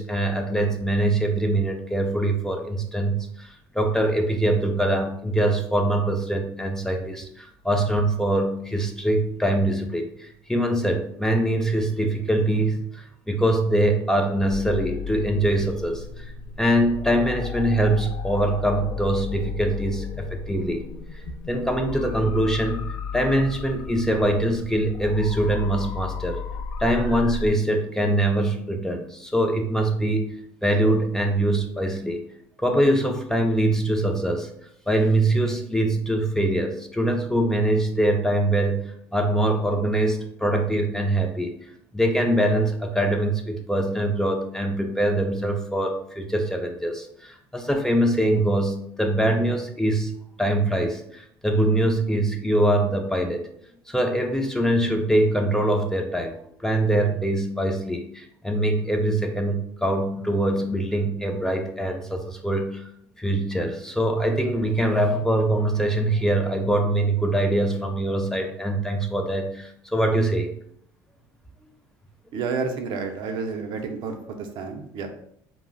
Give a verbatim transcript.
Uh, athletes manage every minute carefully. For instance, Doctor A P J Abdul Kalam, India's former president and scientist, was known for his strict time discipline. He once said, "Man needs his difficulties because they are necessary to enjoy success." And time management helps overcome those difficulties effectively. Then, coming to the conclusion, time management is a vital skill every student must master. Time once wasted can never return, so it must be valued and used wisely. Proper use of time leads to success, while misuse leads to failure. Students who manage their time well are more organized, productive, and happy. They can balance academics with personal growth and prepare themselves for future challenges. As the famous saying goes, the bad news is time flies. The good news is you are the pilot. So every student should take control of their time, plan their days wisely, and make every second count towards building a bright and successful future. So I think we can wrap up our conversation here. I got many good ideas from your side, and thanks for that. So what do you say? Yeah, you are saying right. I was waiting for for this time. Yeah.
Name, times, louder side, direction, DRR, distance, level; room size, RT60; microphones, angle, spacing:
voice 1, 0.0-3.5 3.7-16.3 16.6-20.9 21.1-26.4 26.8-30.3 30.6-32.2 32.6-34.5 34.9-38.8 39.1-41.5 41.9-50.1 50.4-53.4 53.9-62.8 63.2-70.5, right 1 dB, 5° left, 4 dB, 0.4 m, -23 dB
sound 1, 14.5-27.5, left 6 dB, 70° left, 0.4 m, -34 dB
voice 2, 72.3-75.1, right 5 dB, 65° right, 4 dB, 0.5 m, -30 dB
2.4 x 2.0 x 3.7 m, 0.68 s
supercardioid pair, 85°, 9 cm